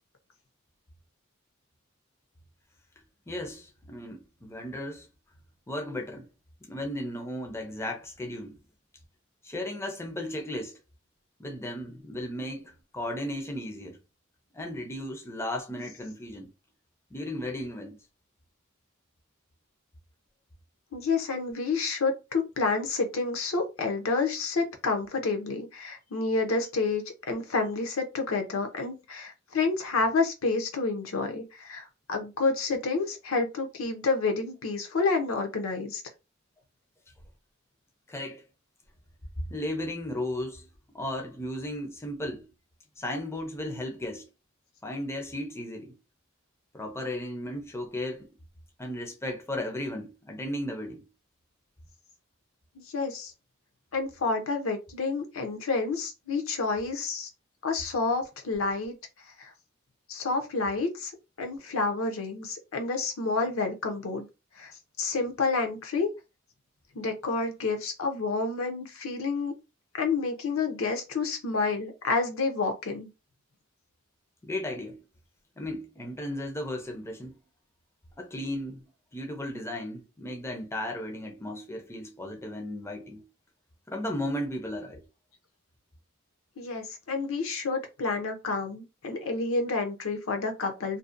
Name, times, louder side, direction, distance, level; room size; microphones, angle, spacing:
voice 1, 3.3-5.1 5.7-6.3 6.6-8.6 9.4-10.8 11.4-14.0 14.5-16.5 17.1-18.0 38.1-38.4 39.5-40.7 40.9-42.5 43.0-44.3 44.8-45.9 46.7-48.3 48.8-51.1 74.4-75.0 75.6-77.4 78.2-78.8 79.1-83.3 83.9-85.0, left 1 dB, 15° left, 0.4 m, -35 dB
voice 2, 20.9-36.0 52.8-53.3 53.9-57.3 57.6-58.9 59.4-59.5 60.1-61.1 61.4-64.3 64.6-64.7 65.0-66.1 66.9-69.5 69.9-73.1 86.6-91.0, left 3 dB, 70° left, 0.6 m, -29 dB
2.6 x 2.0 x 2.4 m
head